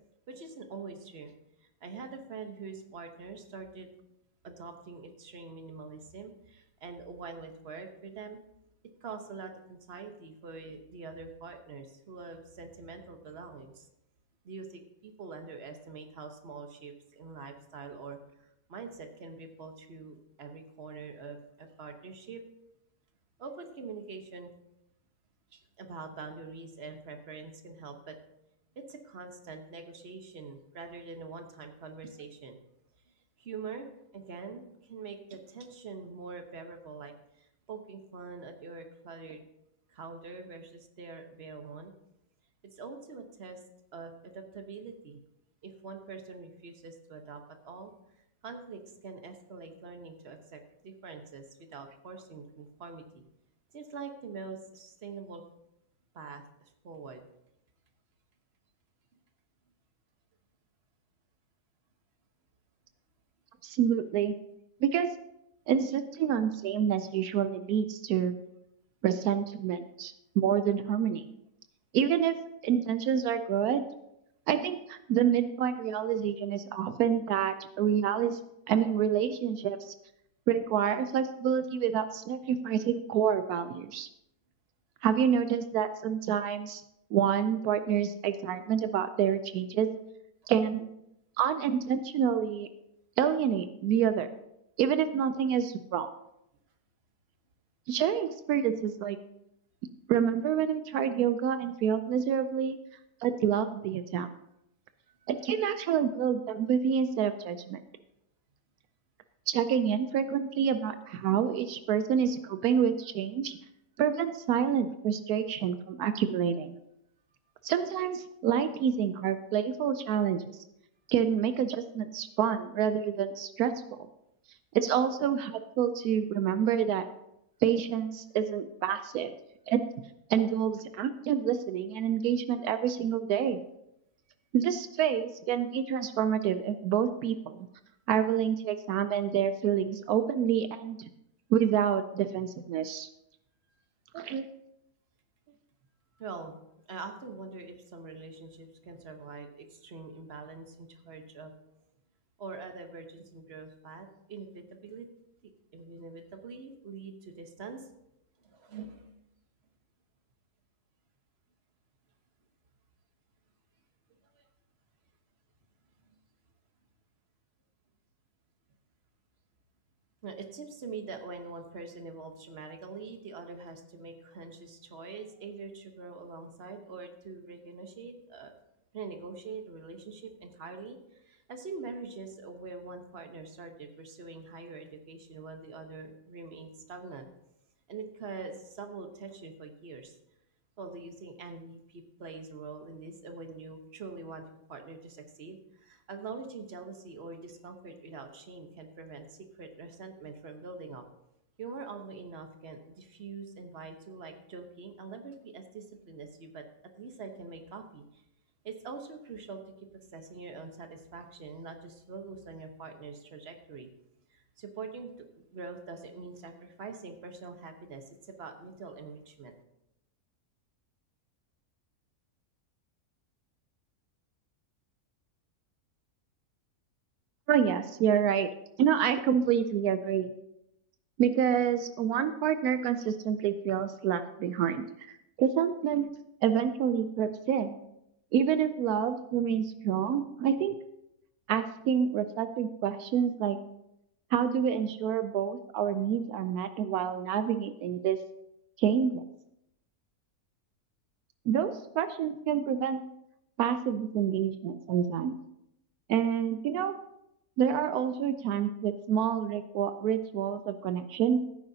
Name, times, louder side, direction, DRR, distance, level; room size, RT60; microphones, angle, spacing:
voice 1, 0.3-1.3 1.6-3.9 4.4-8.4 9.0-13.9 14.4-22.4 23.4-24.5 25.5-28.2 28.7-32.6 33.4-39.4 39.9-41.9 42.7-43.6 43.9-45.2 45.6-47.9 48.4-53.3 53.7-55.4 56.1-56.4 56.8-57.2 105.1-105.3 146.2-146.6 146.9-151.7 152.4-155.1 155.7-157.9 158.4-159.1 164.4-164.5 166.0-166.2 170.2-178.5 178.9-187.3 187.9-190.2 190.8-201.0 201.6-206.6 207.0-208.2 208.6-209.9 210.1-213.9 214.3-215.1 215.5-219.5, right 4 dB, 45° right, 6 dB, 1.3 m, -44 dB
voice 2, 63.6-64.4 64.8-65.1 65.7-68.3 69.0-71.2 71.9-72.4 72.6-73.8 74.5-78.4 78.7-79.9 80.5-84.1 85.0-86.8 87.1-89.9 90.5-90.9 91.4-92.7 93.2-94.3 94.8-96.1 97.9-99.2 100.1-102.8 103.2-104.3 105.3-107.8 109.5-113.6 114.0-116.8 117.6-120.4 121.1-123.7 124.7-127.1 127.6-129.3 129.7-129.8 130.3-133.6 134.5-137.7 138.1-141.1 141.5-143.1 144.1-144.5 227.5-228.5 228.8-230.3 231.2-236.1 236.4-237.7 238.3-240.8 241.5-243.6 244.3-248.2 248.8-249.2 251.5-253.0 253.6-255.3 256.1-257.0 257.6-261.4, right 8 dB, 85° right, 10 dB, 1.1 m, -28 dB
15.5 x 9.2 x 2.8 m, 0.82 s
omnidirectional pair, 1.6 m